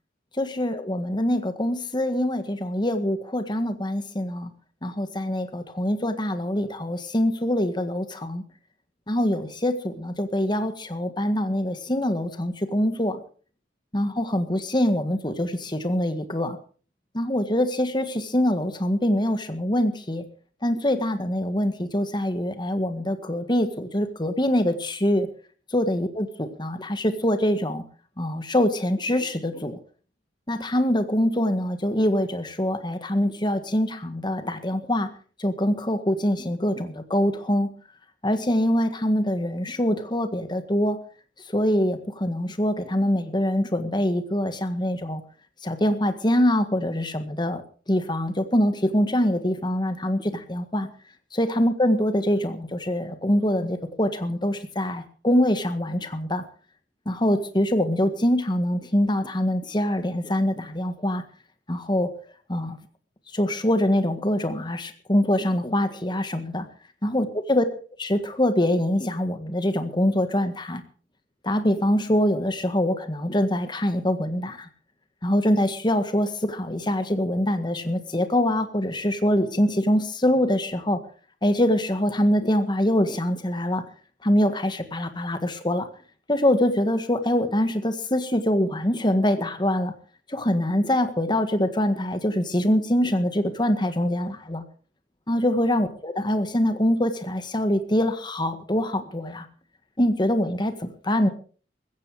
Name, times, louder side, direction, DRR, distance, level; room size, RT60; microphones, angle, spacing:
voice 1, 0.4-4.5 4.8-8.4 9.1-13.2 13.9-16.6 17.1-20.2 20.6-25.3 25.7-27.8 28.2-29.8 30.5-35.1 35.4-37.7 38.2-41.0 41.5-45.2 45.6-47.6 47.9-50.9 51.4-56.4 57.0-61.2 61.7-62.1 62.5-62.8 63.3-66.7 67.0-67.6 68.0-70.8 71.4-74.7 75.2-81.0 81.4-83.8 84.2-85.9 86.3-89.9 90.3-94.6 95.3-99.4 100.0-101.3, left 1 dB, 25° left, 9 dB, 1.6 m, -24 dB
16.0 x 15.0 x 4.9 m, 0.42 s
head